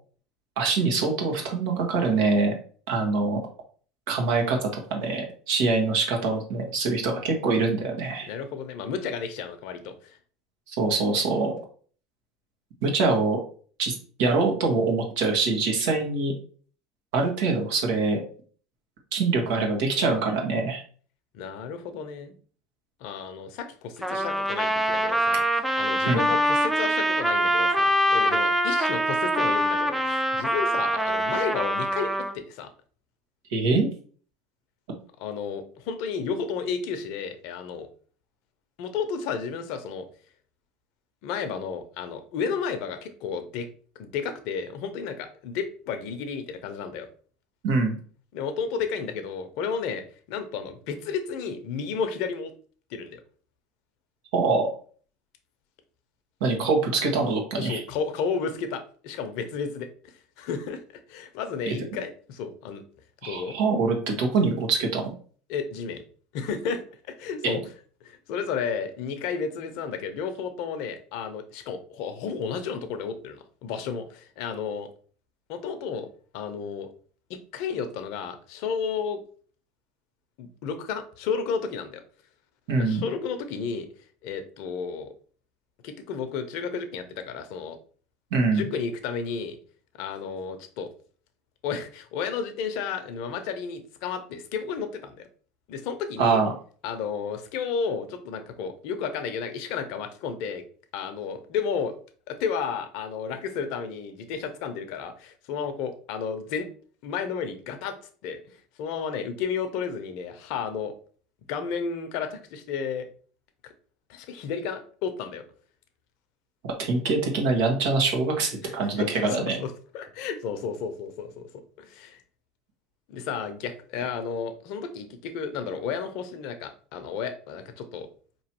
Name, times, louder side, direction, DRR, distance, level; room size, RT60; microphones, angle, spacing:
voice 1, 0.6-2.5 2.9-3.4 4.1-8.3 10.7-11.5 12.8-13.4 13.8-16.3 17.1-18.2 19.1-20.8 26.1-26.2 33.5-33.9 47.6-47.9 54.3-54.7 56.4-57.8 61.7-61.8 63.2-65.1 67.4-67.6 82.7-83.0 88.3-88.6 96.2-96.5 116.8-119.6, right 3 dB, 75° right, 2 dB, 1.4 m, -24 dB
voice 2, 8.3-10.2 21.3-22.4 23.0-25.4 25.8-32.7 35.2-37.9 38.8-40.1 41.2-43.7 44.0-47.1 48.3-52.5 52.9-53.2 57.6-60.8 61.1-62.8 63.2-63.6 65.5-66.0 66.3-66.8 67.2-67.6 68.0-74.9 75.5-76.9 77.3-79.2 80.4-82.0 82.8-83.9 84.2-85.1 85.8-87.8 88.5-89.6 90.0-90.9 91.6-95.3 95.7-96.4 96.8-100.6 100.9-102.0 102.3-106.7 107.0-108.0 108.2-110.9 111.5-113.1 113.6-113.7 114.1-115.4 118.6-121.5 121.8-122.2 123.1-128.1, left 6 dB, 65° left, 8 dB, 0.7 m, -32 dB
Trumpet, 24.0-32.3, equal, 5° right, 0.5 m, -24 dB
4.5 x 3.1 x 2.9 m, 0.43 s
hypercardioid pair, 95°, 0 cm